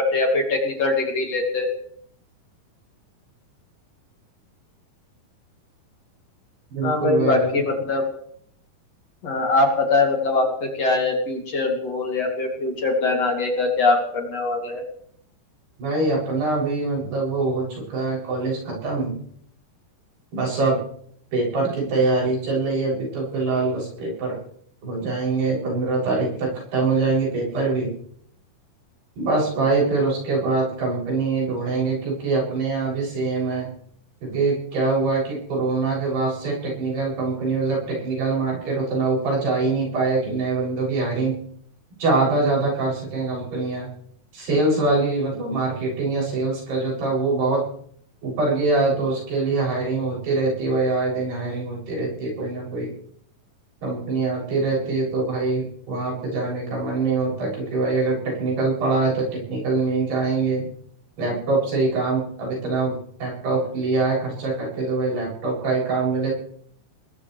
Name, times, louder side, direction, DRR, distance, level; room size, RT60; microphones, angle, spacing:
voice 1, 0.0-1.7 6.8-8.1 9.2-14.8, left 3 dB, 40° left, 1 dB, 3.5 m, -22 dB
voice 2, 6.7-7.6 15.8-19.1 20.3-20.8 21.3-24.4 24.8-27.9 29.2-33.7 34.2-41.4 42.0-43.9 44.3-47.6 48.2-52.9 53.8-60.7 61.2-66.3, right 3 dB, 80° right, -3 dB, 9.4 m, -24 dB
21.0 x 20.0 x 3.3 m, 0.64 s
omnidirectional pair, 4.6 m